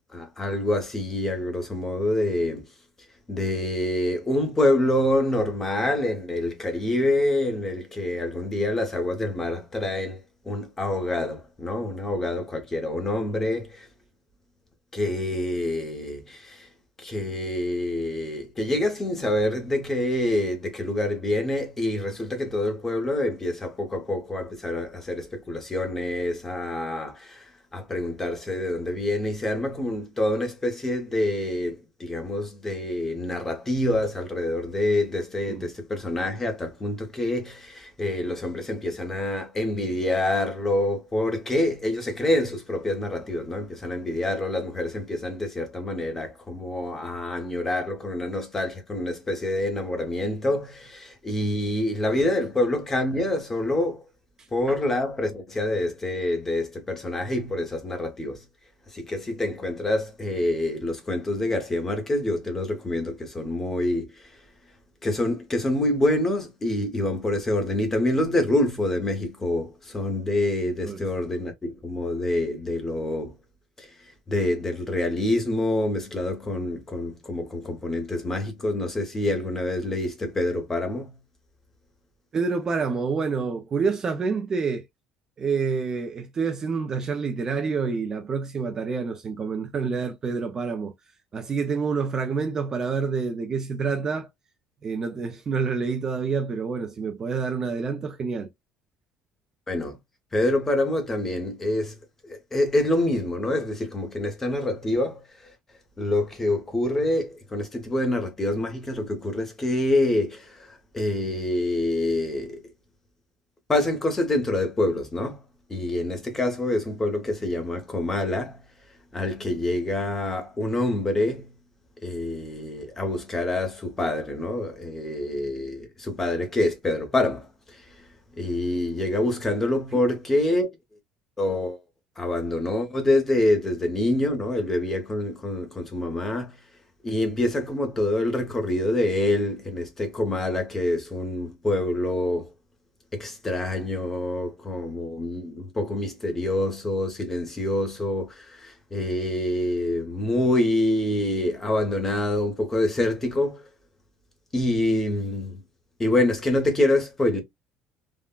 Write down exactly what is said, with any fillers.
a- algo así, a grosso modo, de, de un pueblo normal en el Caribe, en el que algún día las aguas del mar traen un ahogado, ¿no? Un ahogado cualquiera, un hombre que, que, que llega sin saber de qué, de qué lugar viene y resulta que todo el pueblo empieza poco a poco a empezar a hacer especulaciones, a, a preguntarse de dónde viene y se arma como un- toda una especie de, digamos, de narrativas alrededor de, de este, de este personaje a tal punto que eh, los hombres empiezan a envidiarlo porque ellos se creen sus propias narrativas, ¿no? Empiezan a envidiarlo, las mujeres empiezan de cierta manera como a añorarlo con una nostalgia, con una especie de enamoramiento y la vida del pueblo cambia solo por la presencia de este, de este personaje y por esas narrativas. Así que si te encuentras eh, los cuentos de García Márquez, yo te los recomiendo que son muy, que son, que son muy buenos y, y van por ese orden. Y también los de Rulfo de México son de, de este Uf. orden, así como de, de lo, de- del realismo mezclado con, con, como con componentes mágicos. No sé si alguna vez leíste Pedro Páramo. Pedro Páramo, bueno, curiosamente eh, estoy haciendo un taller literario y la próxima tarea nos encomendaron leer Pedro Páramo, así que tengo unos fragmentos para ver de, de qué se trata. Eh, no, te- no lo leí todavía, pero bueno, si me podés dar un adelanto, genial. Bueno, Pedro Páramo también es, e- es, lo mismo, ¿no? Es decir, como que en esta narrativa lo que ocurre con este tipo de narrativas mágicas, lo que ocurre es que eh, pasan cosas dentro de pueblos, ¿no? Y en este caso es un pueblo que se llama Comala, al que llega un hombre eh, a buscar a su padre, ¿no? Eh, su padre que es Pedro Páramo. Y llega buscándolo porque lo abandonó desde, desde niño, ¿no? Él vivía con, con- con su mamá y empieza como todo el recorrido de él en este Comala, que es un pueblo extraño, como un un poco misterioso, silencioso, eh, muy abandonado, un poco desértico. Y, y bueno, es que no te quiero spoiler.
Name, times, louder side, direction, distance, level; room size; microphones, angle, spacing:
voice 1, 0.1-2.7 3.3-13.9 14.9-16.7 17.0-54.0 54.5-58.4 58.9-64.3 65.0-73.4 73.8-81.2 99.7-100.0 100.3-102.0 102.2-105.5 106.0-112.6 113.7-115.4 115.7-118.6 119.1-121.6 122.0-128.0 128.4-130.7 131.4-131.8 132.2-136.6 137.0-142.5 143.1-153.6 154.5-155.6 156.0-157.4, left 1 dB, 15° left, 0.6 m, -26 dB
voice 2, 82.3-84.8 85.4-90.9 91.3-94.3 94.8-98.5, right 5 dB, 25° right, 0.4 m, -27 dB
3.5 x 2.1 x 2.3 m
cardioid pair, 180°, 2 cm